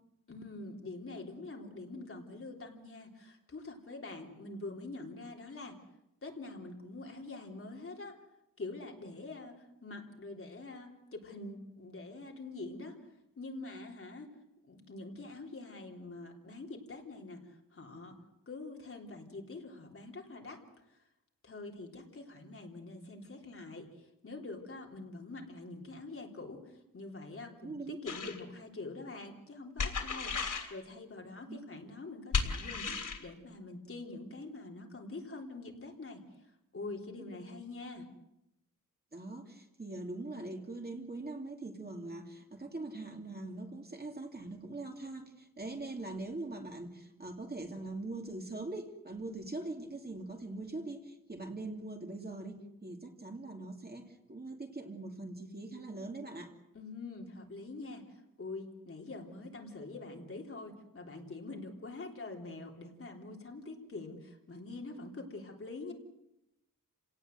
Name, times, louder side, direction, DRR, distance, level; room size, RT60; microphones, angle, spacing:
voice 1, 0.3-5.8 6.2-8.2 8.6-13.0 13.4-14.3 14.6-18.2 18.5-20.6 20.9-21.0 21.4-36.2 36.7-38.1 56.7-65.9, left 2 dB, 40° left, 1 dB, 3.6 m, -45 dB
voice 2, 27.6-28.0 31.5-31.7 37.2-37.4 39.1-56.5, right 2 dB, 30° right, 3 dB, 2.7 m, -42 dB
sound 1, 28.1-28.4 29.8-30.7 32.3-33.2, left 5 dB, 65° left, 3.1 m, -34 dB
30.0 x 18.0 x 7.9 m, 0.87 s
wide cardioid pair, 170°, 33 cm